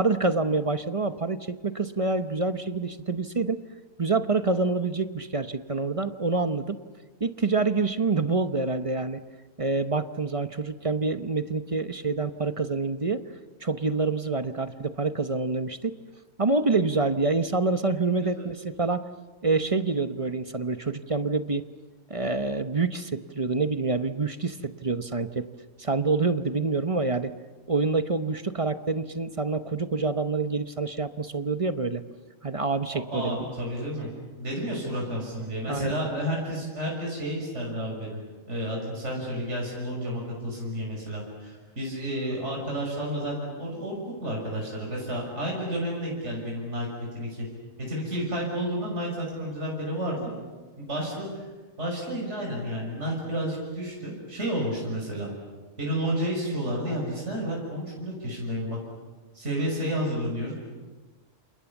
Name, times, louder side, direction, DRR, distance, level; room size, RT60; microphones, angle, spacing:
voice 1, 0.0-3.6 4.0-6.8 7.2-9.2 9.6-13.2 13.6-15.9 16.4-19.1 19.4-21.7 22.1-25.5 25.8-27.3 27.7-32.0 32.4-33.5 35.7-36.0, right 3 dB, 30° right, 10 dB, 0.9 m, -27 dB
voice 2, 32.9-34.1 34.4-38.2 38.5-43.9 44.2-46.9 47.1-47.5 47.8-50.3 50.8-51.4 51.8-55.3 55.8-58.8 59.3-60.5, equal, 60° right, -2 dB, 6.6 m, -31 dB
29.0 x 28.0 x 7.2 m, 1.3 s
omnidirectional pair, 1.3 m